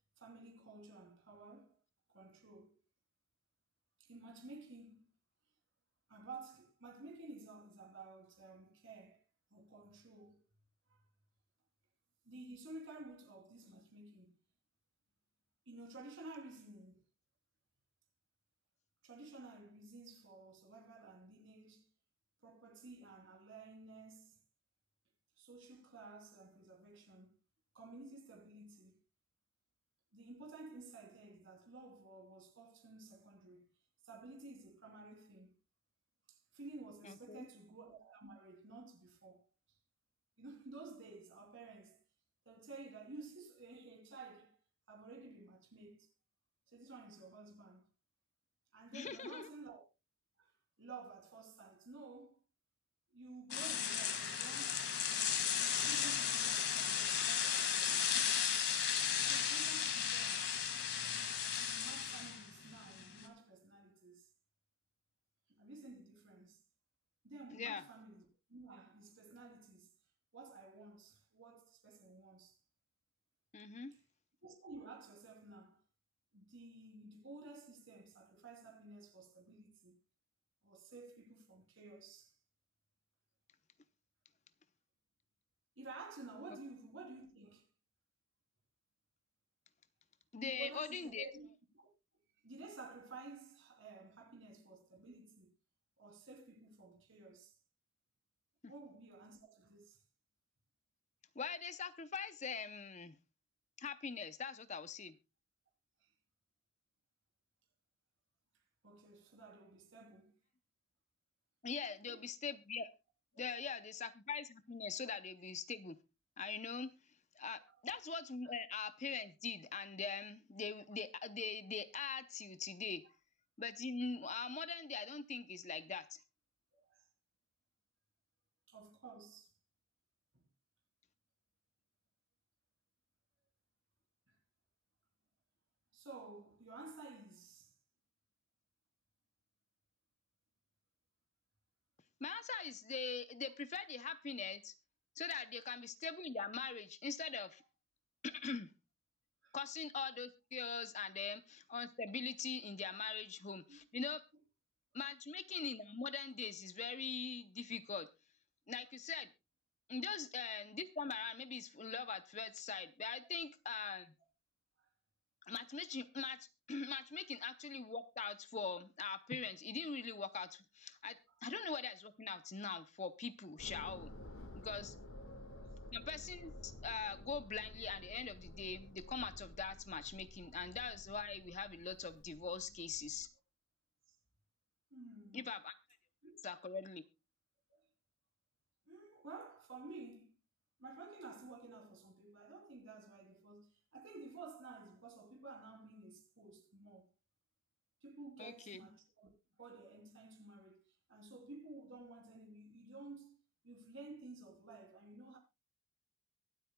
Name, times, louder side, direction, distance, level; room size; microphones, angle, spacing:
voice 1, 0.2-1.8 2.1-2.7 4.0-5.0 6.1-9.2 9.5-10.4 12.2-14.4 15.7-17.0 19.0-21.9 22.4-24.4 25.4-27.4 27.7-29.0 30.1-33.7 34.0-35.5 36.3-39.5 40.4-42.0 42.4-44.6 44.9-46.1 46.7-47.9 48.7-49.8 50.4-50.5 50.8-52.4 53.1-55.0 55.7-58.1 59.2-60.5 61.5-64.3 65.5-66.6 67.2-68.2 68.5-69.9 70.3-72.5 74.4-75.8 76.3-79.9 80.6-82.3 85.8-87.6 90.4-91.5 92.4-95.5 96.0-97.5 98.7-100.0 108.8-110.3 111.8-112.2 113.3-113.4 113.7-113.8 117.5-117.7 126.7-127.1 128.7-129.5 134.3-134.4 135.9-137.7 148.2-148.4 149.4-149.6 151.0-151.1 153.7-153.8 154.9-155.1 167.1-167.2 175.0-175.1 175.6-175.7 184.1-184.2 184.9-185.5 186.2-186.6 187.7-187.8 188.9-190.3 190.8-197.1 198.0-199.3 199.6-200.8 201.1-203.4 203.6-205.4, right 3 dB, 60° right, 3.1 m, -53 dB
voice 2, 37.0-37.5 48.9-49.5 67.5-67.8 73.5-73.9 90.3-91.3 101.4-103.2 103.8-105.2 111.6-112.9 113.4-116.0 116.4-116.9 117.4-123.0 123.6-126.2 142.2-144.7 145.2-147.6 148.2-148.7 149.5-154.2 154.9-158.1 158.7-159.3 159.9-164.1 165.5-174.1 174.5-174.9 175.9-183.3 185.3-185.7 186.4-187.0 198.4-198.8, left 5 dB, 35° left, 0.6 m, -43 dB
sound 1, 53.5-63.3, left 8 dB, 50° left, 1.9 m, -35 dB
sound 2, 173.6-183.3, left 1 dB, 70° left, 1.7 m, -53 dB
23.5 x 8.2 x 2.2 m
head